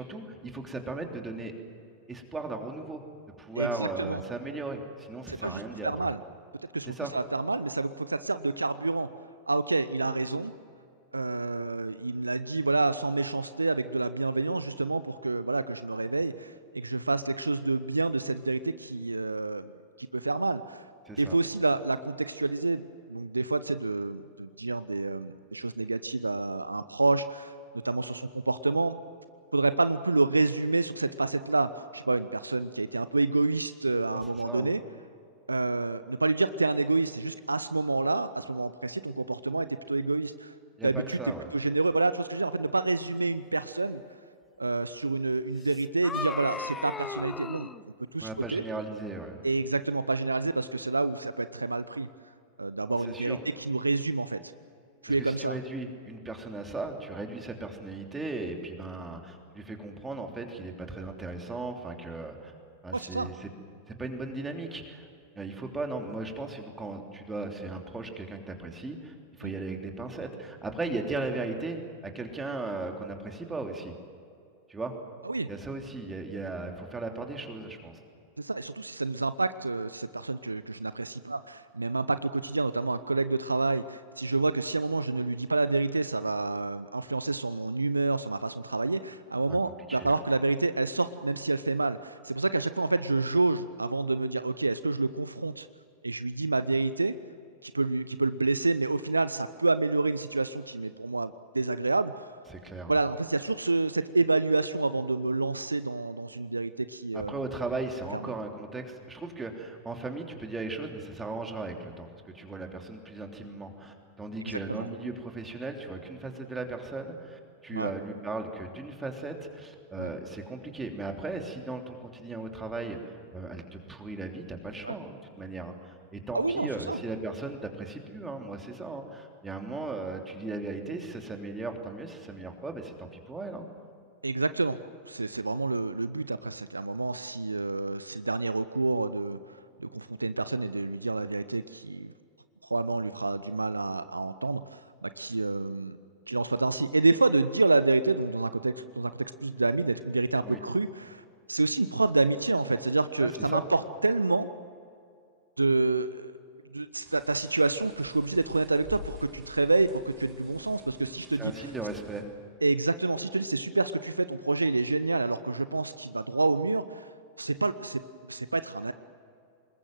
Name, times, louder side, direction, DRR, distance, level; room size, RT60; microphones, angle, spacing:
voice 1, 0.0-1.5 2.1-3.0 3.4-6.1 6.8-7.1 21.1-21.3 34.1-34.7 40.8-41.5 48.2-49.4 52.9-53.4 55.1-62.5 62.8-63.5 63.9-65.1 65.3-73.9 74.7-74.9 75.5-78.0 89.5-89.6 90.0-90.1 102.5-102.9 107.1-133.7 150.4-150.6 153.2-153.6 161.3-162.2, right 3 dB, 15° right, 3 dB, 3.3 m, -37 dB
voice 2, 3.6-4.2 5.3-6.2 6.7-9.1 9.5-10.5 11.1-19.7 20.0-20.8 21.2-22.8 23.1-27.5 27.8-29.0 29.5-34.8 35.5-40.5 40.8-41.2 41.5-44.0 44.6-47.7 48.1-48.6 49.4-52.1 52.6-54.5 55.0-55.6 62.9-63.3 69.4-69.5 75.2-75.5 78.4-95.7 96.0-97.1 97.6-102.3 102.9-107.4 108.1-108.2 114.4-114.9 117.7-117.9 120.0-120.1 124.8-125.0 126.3-127.0 134.2-134.8 135.1-139.4 139.8-142.1 142.7-146.0 146.3-151.2 151.5-154.5 155.6-156.3 156.7-161.7 162.6-167.1 167.4-168.0 168.3-168.9, right 3 dB, 80° right, 14 dB, 0.6 m, -28 dB
sound 1, 45.6-47.8, left 5 dB, 15° left, 0.7 m, -36 dB
sound 2, 157.0-162.2, left 2 dB, 35° right, 5.6 m, -49 dB
26.0 x 21.0 x 7.6 m, 2.4 s
figure-of-eight pair, 90°, 0 cm